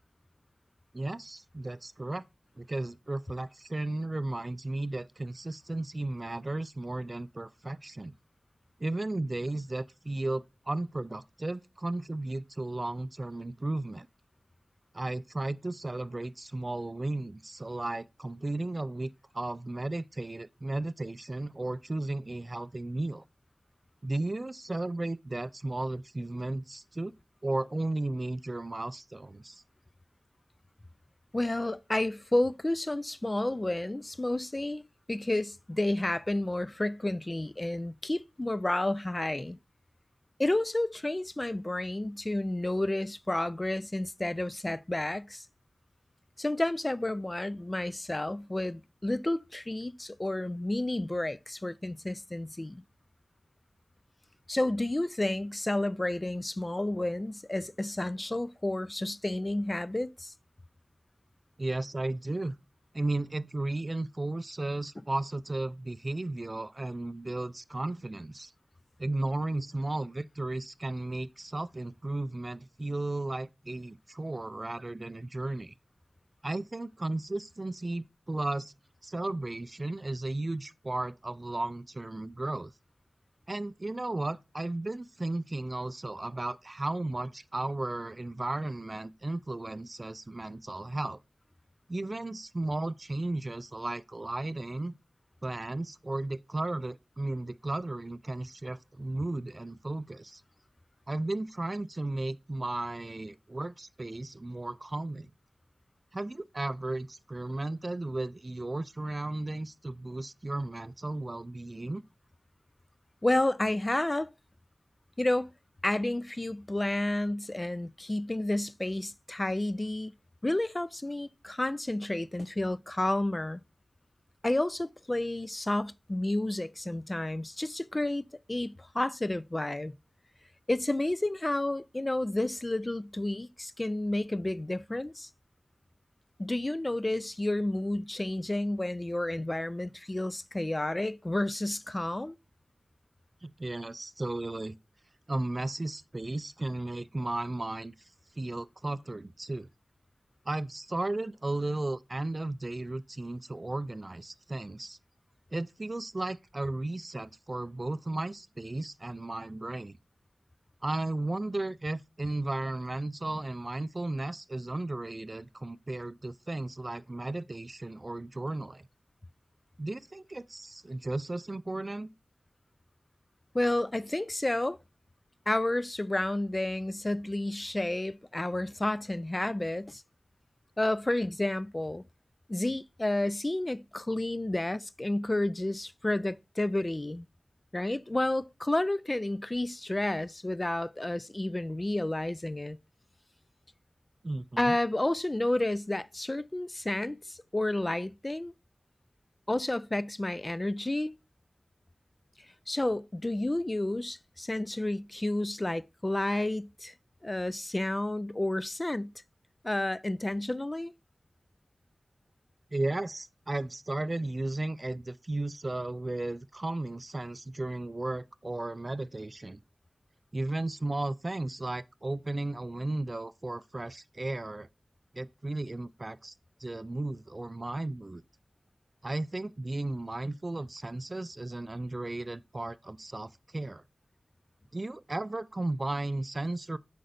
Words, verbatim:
Yes, that's correct. Because reflection reminds me that consistency matters more than perfection. Even days that feel unproductive contribute to long-term improvement. I try to celebrate small wins, like completing a week of meditate meditation or choosing a healthy meal. Do you celebrate that small achievements too, or only major milestones? Well, I focus on small wins mostly because they happen more frequently and keep morale high. It also trains my brain to notice progress instead of setbacks. Sometimes I reward myself with little treats or mini breaks for consistency. So, do you think celebrating small wins is essential for sustaining habits? Yes, I do. I mean, it reinforces positive behavior and builds confidence. Ignoring small victories can make self-improvement feel like a chore rather than a journey. I think consistency plus celebration is a huge part of long-term growth. And you know what? I've been thinking also about how much our environment influences mental health. Even small changes like lighting, plants, or declutter, I mean, decluttering can shift mood and focus. I've been trying to make my workspace more calming. Have you ever experimented with your surroundings to boost your mental well-being? Well, I have. You know, adding few plants and keeping the space tidy really helps me concentrate and feel calmer. I also play soft music sometimes just to create a positive vibe. It's amazing how, you know, these little tweaks can make a big difference. Do you notice your mood changing when your environment feels chaotic versus calm? Yes, totally. A messy space can make my mind feel cluttered too. I've started a little end of day routine to organize things. It feels like a reset for both my space and my brain. I wonder if environmental and mindfulness is underrated compared to things like meditation or journaling. Do you think it's just as important? Well, I think so. Our surroundings subtly shape our thoughts and habits. Uh, for example, Z, uh, seeing a clean desk encourages productivity, right? While clutter can increase stress without us even realizing it. Mhm. I've also noticed that certain scents or lighting also affects my energy. So, do you use sensory cues like light, uh, sound, or scent uh, intentionally? Yes, I've started using a diffuser with calming scents during work or meditation. Even small things like opening a window for fresh air, it really impacts the mood or my mood. I think being mindful of senses is an underrated part of self-care. Do you ever combine sensory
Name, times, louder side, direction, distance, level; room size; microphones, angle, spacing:
voice 1, 0.9-2.2 2.6-8.2 8.8-14.1 14.9-23.2 24.0-27.1 27.4-29.6 61.6-62.5 62.9-68.5 69.0-75.7 76.4-78.7 79.0-82.7 83.5-91.2 91.9-94.9 95.4-100.4 101.1-105.3 106.1-112.0 143.4-144.7 145.3-147.9 148.4-149.7 150.5-155.0 155.5-160.0 160.8-168.9 169.8-172.1 194.2-194.8 212.7-219.6 220.3-224.7 225.1-226.3 226.6-228.2 229.0-233.8 234.7-236.8, right 2 dB, 45° right, 0.3 m, -34 dB
voice 2, 31.3-34.8 35.1-39.6 40.4-45.5 46.4-52.8 54.5-60.3 113.2-114.3 115.2-115.5 115.8-120.1 120.4-123.6 124.4-129.9 130.7-135.3 136.4-142.3 173.5-174.8 175.5-180.0 180.8-182.0 182.5-187.3 187.7-192.8 194.6-198.5 199.5-201.2 202.7-206.9 207.2-209.1 209.6-210.9, left 1 dB, 35° left, 0.3 m, -31 dB
7.8 x 5.2 x 2.5 m
cardioid pair, 40°, 0 cm